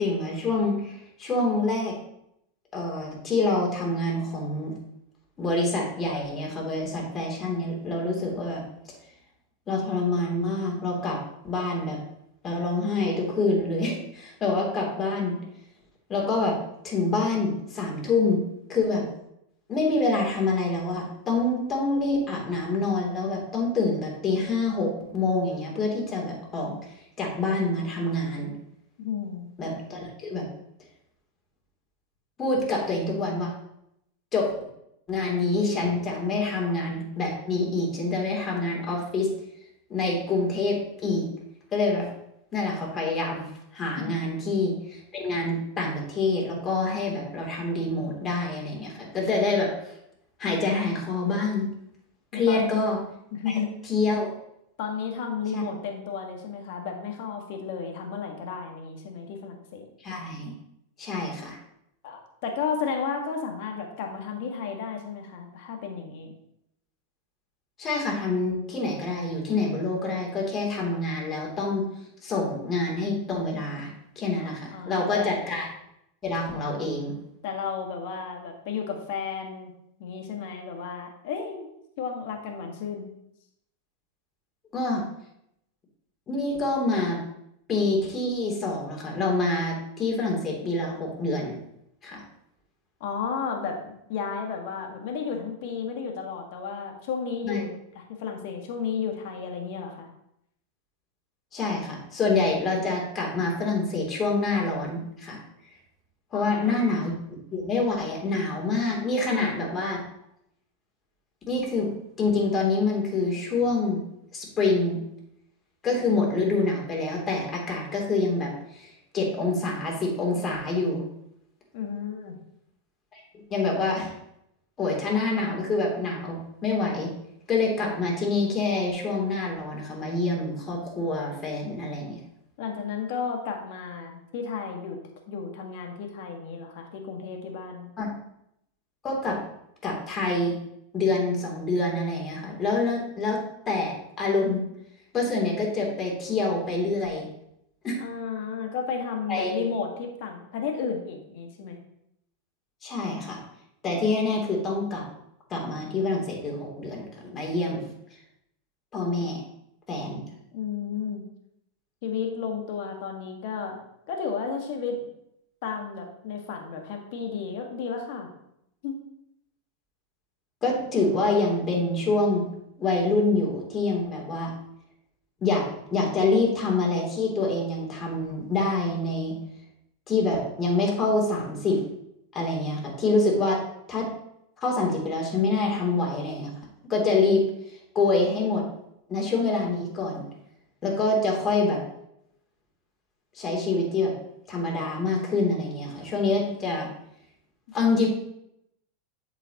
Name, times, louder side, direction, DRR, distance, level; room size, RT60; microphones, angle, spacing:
voice 1, 0.0-1.9 2.7-4.7 5.4-8.6 9.7-11.2 11.4-12.0 12.4-15.3 16.1-16.6 16.8-18.4 18.7-19.1 19.7-26.7 27.2-28.5 29.6-30.5 32.4-33.5 34.3-34.5 35.1-39.3 39.9-41.3 41.7-42.1 42.5-43.4 43.7-49.7 50.4-51.7 52.3-53.0 53.9-54.3 55.5-55.6 60.0-60.5 61.0-61.6 67.8-71.9 72.2-73.9 74.2-75.7 76.2-77.1 84.7-85.0 86.3-87.2 87.7-91.6 92.0-92.2 97.4-97.6 101.5-105.4 106.3-107.1 107.5-110.0 111.5-111.9 112.2-114.0 114.3-115.0 115.8-121.0 123.1-123.2 123.5-124.1 124.8-127.1 127.5-132.2 138.0-138.1 139.0-139.4 139.8-140.5 140.9-143.4 143.7-144.6 145.1-147.3 147.8-148.0 149.3-149.5 152.8-153.4 153.8-155.0 155.5-157.9 158.9-159.4 159.9-160.2 170.6-172.4 172.8-174.5 175.4-175.6 175.9-179.4 180.1-181.8 182.3-183.6 183.9-184.1 184.6-186.5 186.9-187.4 187.9-188.6 189.1-190.2 190.8-191.8 193.3-194.1 194.5-196.9 197.7-198.1, left 3 dB, 30° left, -2 dB, 3.0 m, -26 dB
voice 2, 29.0-29.5 44.0-44.1 52.3-52.8 53.3-53.7 54.8-59.8 62.0-66.3 74.4-75.4 77.4-79.7 80.0-81.6 82.0-83.1 93.0-97.7 97.9-100.1 106.3-106.9 109.3-109.5 121.7-122.4 132.6-135.0 135.3-137.9 148.0-151.8 160.5-161.2 162.0-163.8 164.1-165.1 165.6-168.3 168.8-169.0, left 6 dB, 60° left, 2 dB, 1.7 m, -33 dB
8.5 x 6.9 x 3.0 m, 0.77 s
hypercardioid pair, 95°, 0 cm